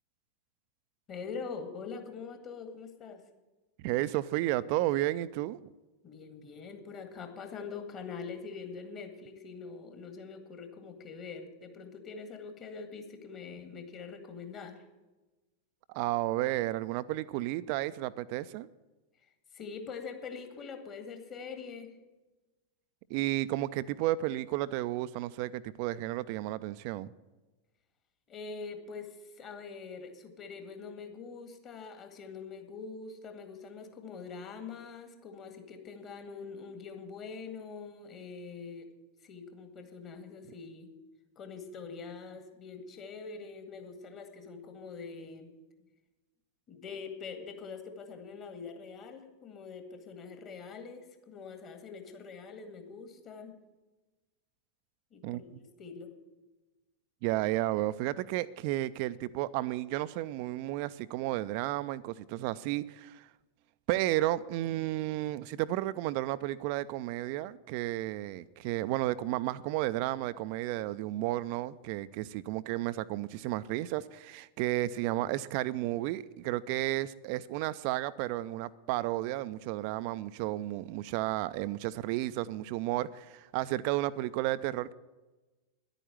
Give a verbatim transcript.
Pedro, hola, ¿cómo va todo? ¿Cómo estás? Hey Sofía, ¿todo bien? ¿Y tú? Bien, bien, por acá pasando canales y viendo en Netflix y no, no se me ocurre como qué ver. ¿De pronto tienes algo que hayas visto y que me, me quieras recomendar? A ver, ¿alguna peliculita ahí se te apetece? Sí, puede ser película, puede ser serie. ¿Y como qué tipo de película te gusta? No sé, qué tipo de género te llama la atención. Eh, pues a ver, superhéroes no me gusta, acción no me gusta, me gustan más como dramas, como así que tengan un, un guión bueno, eh, sí, como personajes así, con historias bien chéveres, me gustan las que son como de, de, pe- de cosas que pasaron en la vida real, como de personajes reales, como basadas en hechos reales, me gustan, y por el Mm, estilo. Ya, ya, veo. Fíjate que, que, que el tipo, a mí yo no soy muy, muy así como de drama y cositas así, pero mm, sí te puedo recomendar una película de comedia que, que bueno, de, co- más más como de drama, de comedia, de, de humor, ¿no? Que, que sí, como que me sacó muchísimas risas, que se llama Scary Movie. Y creo que es, es una saga, pero en una parodia de mucho drama, mucho, mu- mucha, eh, muchas risas, mucho humor, acerca de una película de terror.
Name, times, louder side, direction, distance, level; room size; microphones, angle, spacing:
voice 1, 1.1-3.2 6.0-14.8 19.5-21.9 28.3-38.9 39.2-40.9 41.4-45.5 46.7-53.6 55.1-56.1, left 5 dB, 30° left, 1.9 m, -44 dB
voice 2, 3.8-5.7 15.9-18.7 23.1-27.1 55.2-55.6 57.2-63.3 63.9-84.9, right 16 dB, 45° right, 0.4 m, -32 dB
11.0 x 9.1 x 8.6 m
figure-of-eight pair, 90°, 0 cm